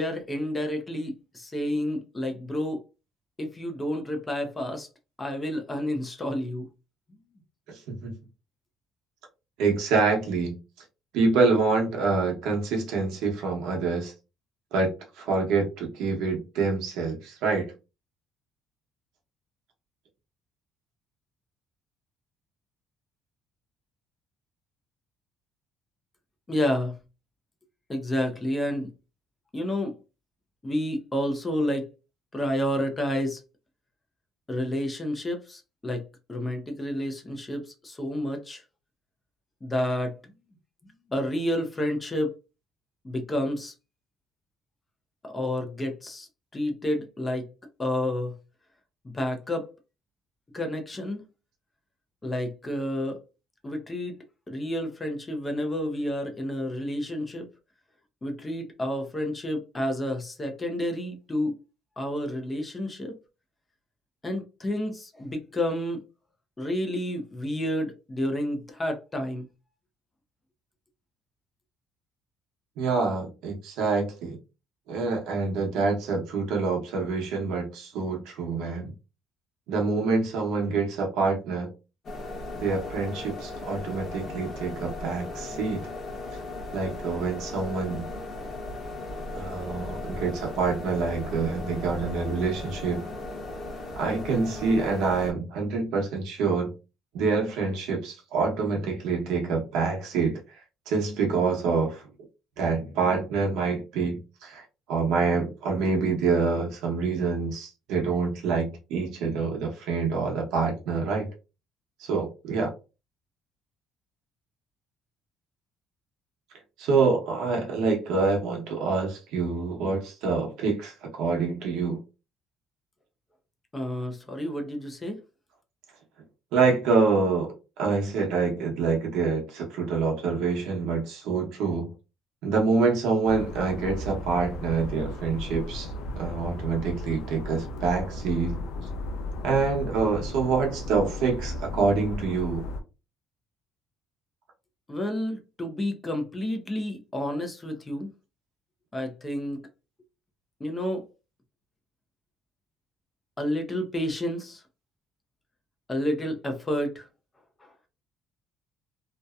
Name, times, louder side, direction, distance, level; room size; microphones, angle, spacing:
voice 1, 0.0-2.8 3.4-4.9 5.2-6.7 26.5-27.0 27.9-28.9 29.5-30.0 30.6-31.9 32.3-33.4 34.5-38.6 39.6-40.2 41.1-42.3 43.0-43.7 45.2-46.3 46.5-47.5 47.8-48.3 49.0-49.6 50.5-51.2 52.2-53.2 53.6-54.1 54.5-57.5 58.2-61.5 62.0-63.1 64.2-66.0 66.6-69.5 123.7-125.2 144.9-148.1 148.9-149.6 150.6-151.0 153.4-154.6 155.9-157.1 157.6-157.7, left 1 dB, 15° left, 0.4 m, -30 dB
voice 2, 9.6-10.6 11.1-14.1 14.7-17.7 72.8-74.4 74.9-78.9 79.7-81.7 82.6-85.9 86.7-88.1 89.3-93.1 94.0-96.7 97.1-100.4 100.9-102.1 102.6-111.3 112.0-112.7 116.8-122.0 126.5-127.5 127.8-131.9 132.4-138.6 139.4-142.7, right 4 dB, 80° right, 0.8 m, -26 dB
sound 1, 82.0-95.3, left 2 dB, 30° left, 0.9 m, -37 dB
sound 2, 133.2-142.8, left 1 dB, 85° left, 0.5 m, -35 dB
2.6 x 2.1 x 2.3 m
cardioid pair, 165°, 0 cm